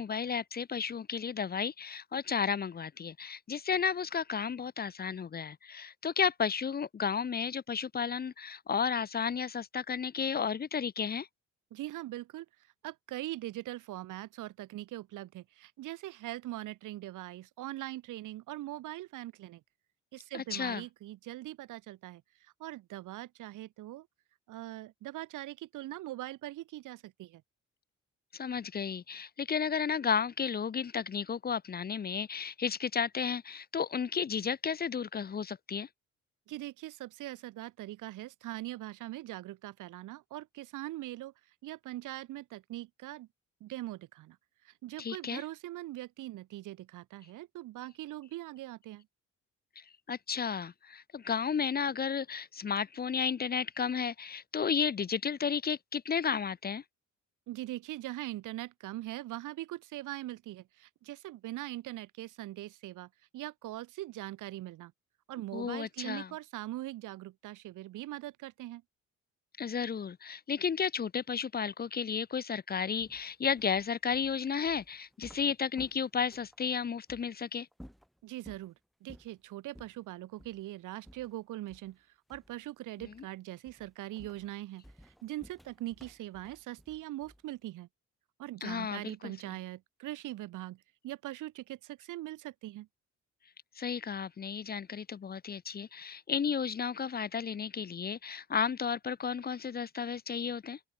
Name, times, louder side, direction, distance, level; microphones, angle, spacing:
voice 1, 0.0-11.3 20.3-20.8 28.3-35.9 45.0-45.4 49.8-56.8 65.5-66.3 69.6-77.7 83.0-83.2 88.6-89.5 93.8-100.8, left 6 dB, 30° left, 0.7 m, -33 dB
voice 2, 11.7-12.5 12.8-19.6 20.1-22.2 22.6-24.1 24.5-27.4 36.5-41.3 41.6-43.3 43.6-44.4 44.6-49.1 57.5-64.9 65.3-68.8 78.2-78.7 79.0-82.0 82.3-84.8 85.2-87.9 88.4-90.8 91.0-92.9, right 16 dB, 90° right, 2.6 m, -41 dB
sound 1, 73.0-76.6 77.1-77.3 77.7-78.7 79.1-79.4 79.7-80.0 80.4-80.6 81.0-82.0 82.3-82.7 83.0-83.3 83.6-87.6, equal, ahead, 3.9 m, -56 dB
cardioid pair, 90°, 30 cm